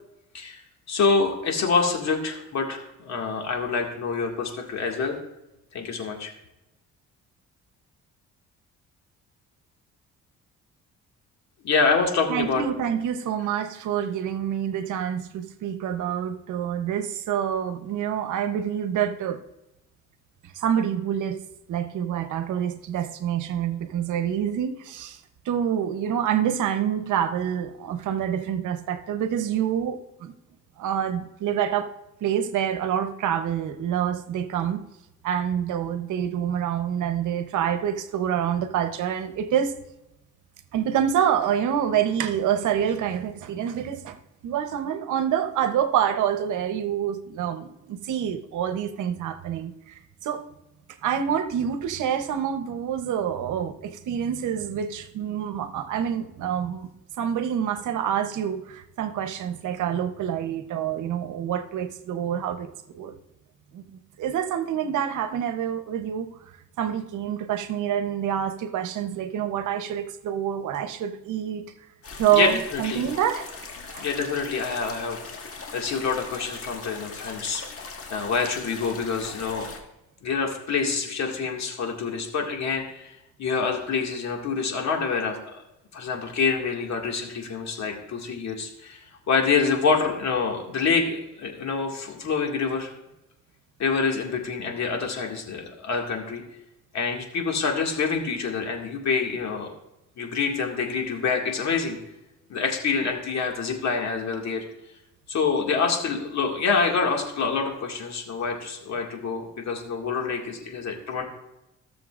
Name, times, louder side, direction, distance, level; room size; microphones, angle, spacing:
voice 1, 0.9-5.2 5.7-6.3 11.6-12.6 72.3-73.1 74.0-77.8 78.1-79.7 80.2-83.1 83.4-85.6 85.9-89.0 89.3-92.9 93.8-96.4 96.9-99.7 100.2-102.0 102.5-104.6 105.3-111.2, left 5 dB, 65° left, 2.1 m, -26 dB
voice 2, 12.3-19.4 20.4-21.4 21.7-25.2 25.4-30.3 30.8-31.9 32.2-34.8 35.2-39.8 40.7-44.2 44.4-50.4 51.0-56.9 57.2-62.7 62.9-63.1 63.7-63.8 64.2-66.3 66.8-71.6 72.2-73.5 73.9-74.0, right 9 dB, 80° right, 0.9 m, -27 dB
sound 1, 72.0-79.8, left 4 dB, 45° left, 1.8 m, -40 dB
17.0 x 6.9 x 2.5 m
cardioid pair, 90°, 30 cm